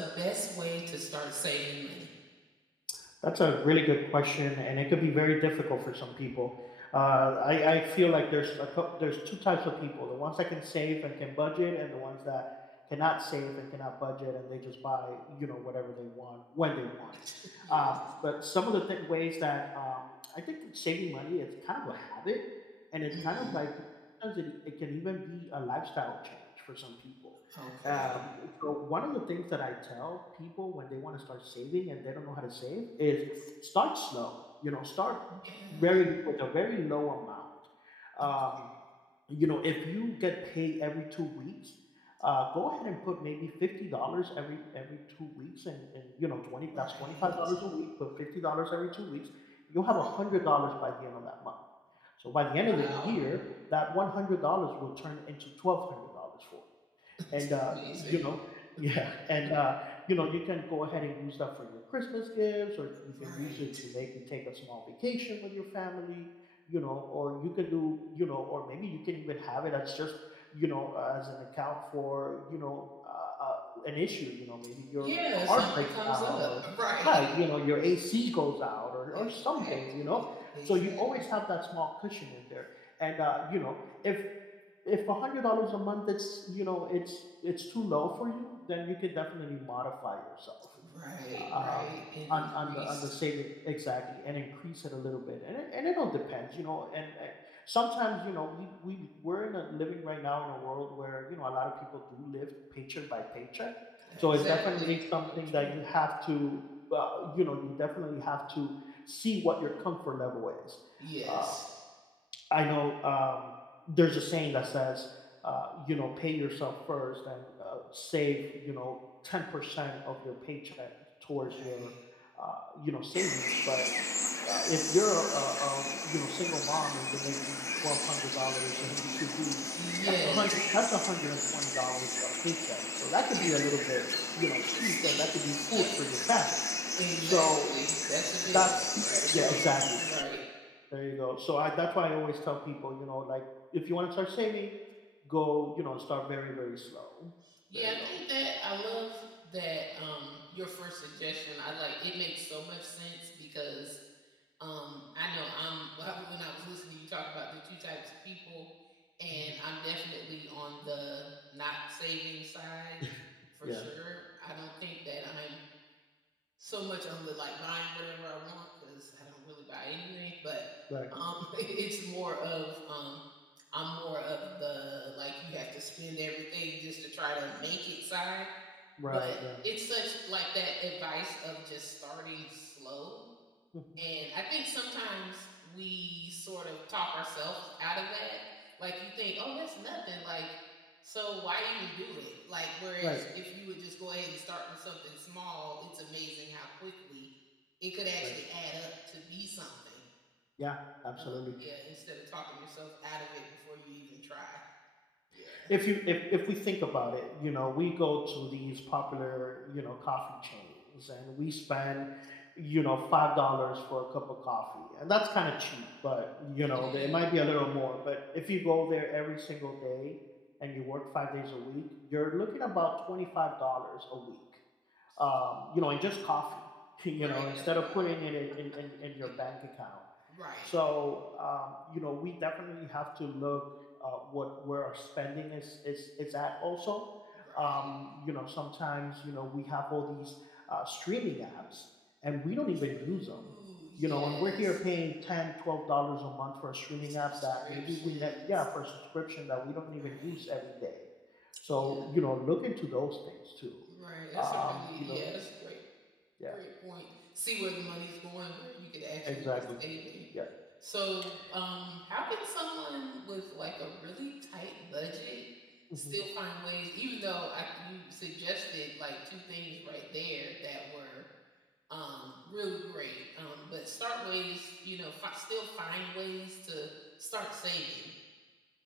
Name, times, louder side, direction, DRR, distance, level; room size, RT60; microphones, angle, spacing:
voice 1, 0.0-2.1 17.2-17.4 17.6-18.0 23.1-23.6 27.5-28.2 35.3-35.9 38.2-38.3 46.7-47.6 52.7-53.1 57.2-58.2 63.2-63.9 75.0-77.2 79.1-79.3 79.5-79.8 80.0-80.2 80.5-81.0 90.7-93.2 104.1-104.9 105.3-105.7 111.0-111.6 121.3-122.0 129.7-130.6 133.3-133.8 134.1-134.2 134.7-135.3 135.6-135.9 137.0-138.7 139.0-140.4 147.4-154.0 154.6-158.7 159.2-163.0 163.5-165.6 166.6-170.6 171.1-173.2 173.7-178.5 179.1-183.2 184.0-188.4 188.8-190.5 191.0-197.3 197.8-200.0 201.2-204.6 205.3-205.7 216.7-217.2 225.1-225.2 225.8-225.9 227.1-228.1 229.2-229.5 230.3-230.7 237.4-237.9 242.7-244.8 247.0-248.4 250.0-250.5 251.8-252.0 253.8-255.8 256.4-260.2 260.8-265.4 265.9-271.2 271.9-276.9 277.2-278.1, right 2 dB, 55° right, -3 dB, 6.0 m, -40 dB
voice 2, 2.9-12.4 12.9-17.1 17.7-22.4 22.9-23.7 24.2-24.5 24.8-33.2 33.6-34.3 34.6-35.2 35.7-37.5 37.8-38.6 39.3-41.7 42.2-49.2 49.7-51.5 52.2-53.4 53.7-56.6 57.1-58.4 58.8-66.3 66.7-75.1 75.5-76.6 77.0-83.7 84.0-84.2 84.8-90.7 91.4-91.8 92.3-102.5 102.8-103.7 104.2-106.6 106.9-111.5 112.5-113.5 113.9-115.1 115.4-118.9 119.2-120.9 121.3-121.9 122.2-123.9 124.4-129.6 130.2-134.0 134.4-135.8 136.3-136.6 137.2-137.7 138.5-138.7 139.3-140.0 140.9-143.4 143.7-144.7 145.3-147.3 163.0-163.2 163.6-163.9 170.9-171.1 179.0-179.5 183.7-183.8 193.0-193.2 198.2-198.3 200.6-200.8 201.0-201.5 205.4-220.1 220.6-221.8 222.1-224.4 225.2-226.4 227.0-230.0 230.7-233.6 234.0-237.0 237.4-241.8 242.2-243.4 244.0-251.0 251.6-253.8 254.3-255.2 256.4-256.6 259.3-259.8 260.3-260.5 266.0-266.1, left 3 dB, 60° left, 3 dB, 1.1 m, -34 dB
sound 1, 123.1-140.2, left 3 dB, 35° left, 0.5 m, -34 dB
22.5 x 20.5 x 2.9 m, 1.4 s
wide cardioid pair, 80°, 9 cm